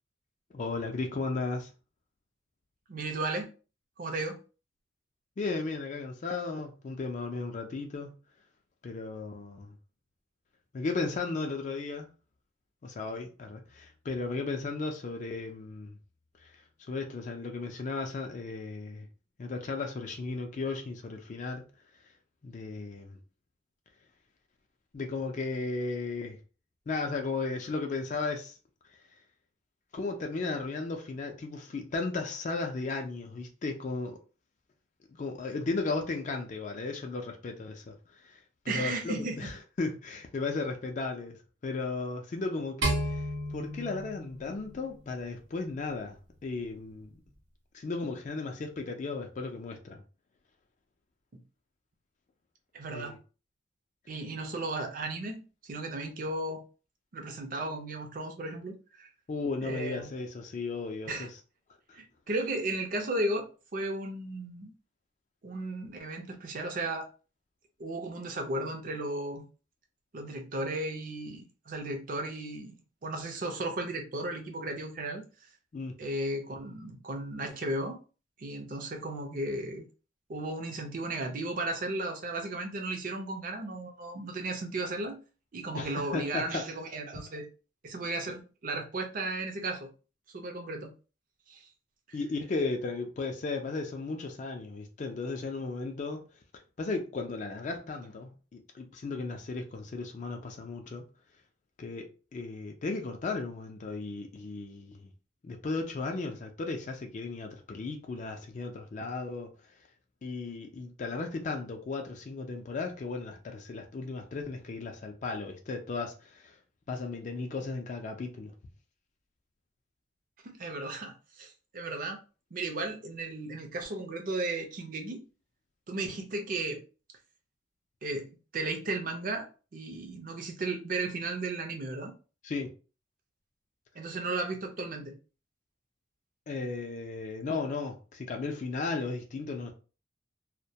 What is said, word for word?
Hola Cris, ¿cómo andás? Bien, ¿y tú, Ale? ¿Cómo te ha ido? Bien, bien, acá cansado, punto de dormir un ratito, pero me quedé pensando el otro día, o sea, hoy, arre, pero me quedé pensando sobre, mm, sobre esto, o sea, lo que mencionabas eh, en otra charla sobre Shingeki no Kyojin, sobre el final, de, de como que, nada, o sea, como que yo lo que pensaba es cómo terminan arruinando final, tipo, fi- tantas sagas de años, ¿viste? Como, como- entiendo que a vos te encante, ¿vale? Yo lo respeto eso. Pero yo lo- me parece respetable eso. Pero siento como que, ¿por qué la alargan tanto para después nada? Eh, siento como que generan demasiada expectativa para después lo que muestran. Es verdad. Eh, Y, y no solo a- anime, sino que también quedó representado con Game of Thrones, por ejemplo. uh, no me Eh, digas eso, sí, obvio. Eso es. Creo que en el caso de God fue un, un evento especial, o sea, hubo como un desacuerdo entre los los directores y, o sea, el director y, bueno, no sé si eso solo fue el director o el equipo creativo en general, Mm, eh, con, con H B O, y entonces como que hubo un incentivo negativo para hacerla, o sea, básicamente no la hicieron con ganas, no, no, no tenía sentido hacerla, y como que lo obligaron, entre comillas, entonces ese podría ser la respuesta en ese caso, súper concreto. Y, y es que tra- puede ser, pasa que son muchos años, ¿viste? Entonces ya en un momento. Pasa que cuando la alargás tanto, y, y siento que en las series con seres humanos pasa mucho, que eh, tenés que cortar en un momento y, y después de ocho años los actores ya se quieren ir a otras películas, se quieren a otros lados y, y te alargaste tanto, cuatro o cinco temporadas, que bueno, las, terce- las últimas tres tenés que irlas al palo, ¿viste? Todas pasan veinte mil cosas en cada capítulo. Es verdad, es verdad. Mira, igual en el, en el caso concreto de Shingeki, tú me dijiste que eh, te leíste el manga y no quisiste el- ver el final del anime, ¿verdad? Sí. Entonces no lo has visto actualmente. Eh, no, no, si cambió el final o es distinto, no.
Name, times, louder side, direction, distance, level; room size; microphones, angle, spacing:
voice 1, 0.5-1.7 5.4-8.1 8.8-9.8 10.7-12.1 12.8-16.0 16.4-19.1 19.4-21.6 22.4-23.2 24.9-26.4 26.9-28.6 28.9-29.0 29.9-34.2 35.1-43.3 43.5-47.1 47.7-50.0 52.9-53.2 59.3-61.3 61.9-62.0 75.7-76.0 85.7-86.6 88.3-88.4 92.1-96.2 96.8-101.0 101.8-105.1 105.4-109.5 110.2-116.6 116.9-118.5 132.4-132.7 136.5-139.7, left 3 dB, 40° left, 0.3 m, -35 dB
voice 2, 2.9-3.5 4.0-4.4 38.7-39.5 51.3-51.4 52.7-53.1 54.1-56.6 57.1-59.1 59.6-60.1 61.1-61.3 61.9-64.7 65.4-67.1 67.8-69.4 70.1-75.2 76.0-78.0 78.4-79.9 80.3-85.2 85.5-87.5 87.8-89.9 90.3-90.9 91.5-91.7 92.1-92.2 120.4-122.2 122.5-125.2 125.9-126.8 128.0-128.2 128.5-129.5 129.7-132.1 133.9-135.1, right 2 dB, 45° right, 0.5 m, -35 dB
sound 1, 42.8-45.2, right 1 dB, 85° right, 0.8 m, -33 dB
2.2 x 2.1 x 2.7 m
head